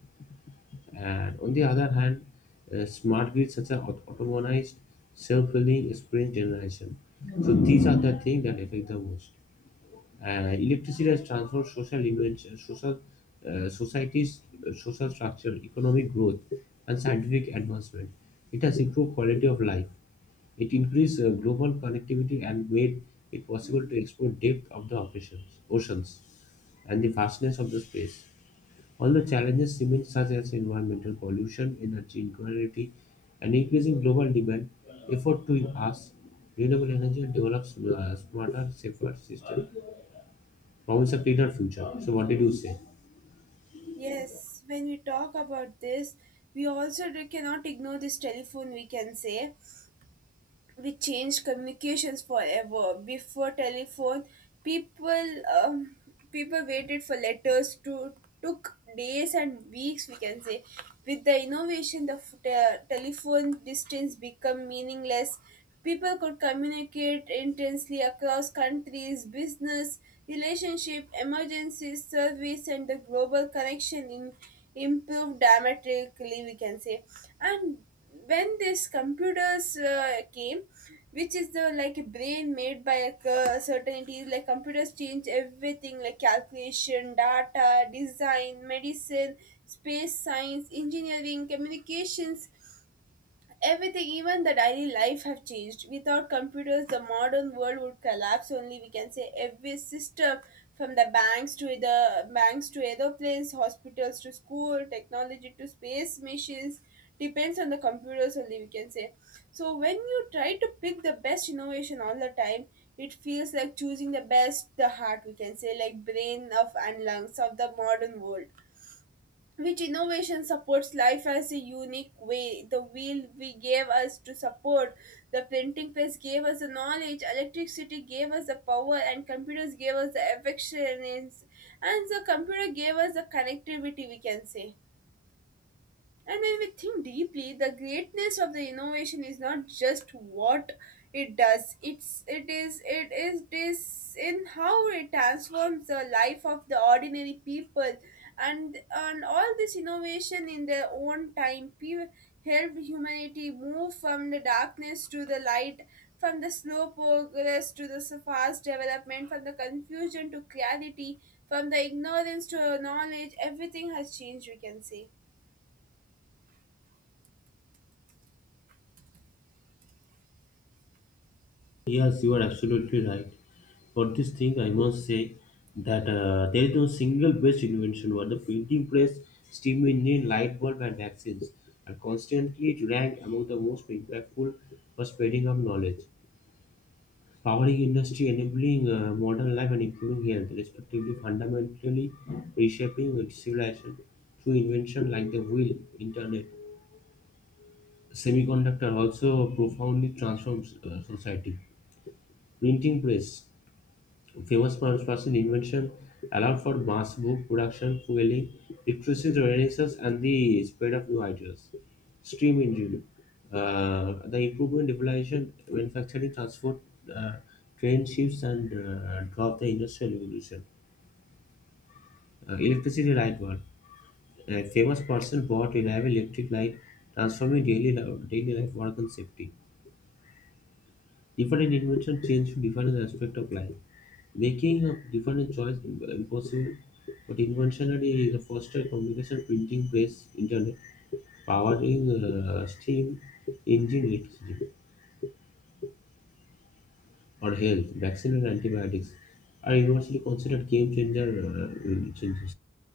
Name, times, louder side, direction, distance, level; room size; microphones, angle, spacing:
voice 1, 0.9-2.3 2.7-4.8 5.2-7.0 7.2-9.2 9.9-13.0 13.4-16.6 16.9-18.1 18.5-19.9 20.6-23.0 23.3-25.4 25.7-26.2 26.8-28.2 29.0-32.9 33.4-36.1 36.6-40.2 40.9-42.9 43.7-44.4 171.9-173.3 174.0-175.4 175.8-179.2 179.5-181.5 181.9-184.6 185.0-186.0 187.4-194.0 194.5-196.8 197.6-197.7 198.1-201.6 202.6-203.4 204.3-208.6 208.9-211.6 212.3-213.0 213.5-217.4 217.8-220.6 222.5-223.6 224.5-226.8 227.2-229.5 231.4-233.8 234.3-236.8 237.3-244.7 245.2-245.3 245.8-245.9 247.4-249.1 249.6-252.5, left 4 dB, 40° left, 0.3 m, -27 dB
voice 2, 23.5-23.9 44.0-44.3 44.6-46.1 46.5-49.5 50.8-54.3 54.6-55.9 56.3-58.1 58.4-65.4 65.8-69.9 70.3-74.5 74.8-77.8 78.1-89.4 89.8-92.4 93.6-100.5 100.8-106.7 107.2-109.1 109.5-112.7 113.0-118.5 119.6-131.3 131.6-134.7 136.3-142.0 142.3-143.8 144.2-152.1 152.5-155.8 156.2-161.2 161.5-165.1, right 3 dB, 45° right, 0.4 m, -30 dB
2.2 x 2.1 x 3.6 m
head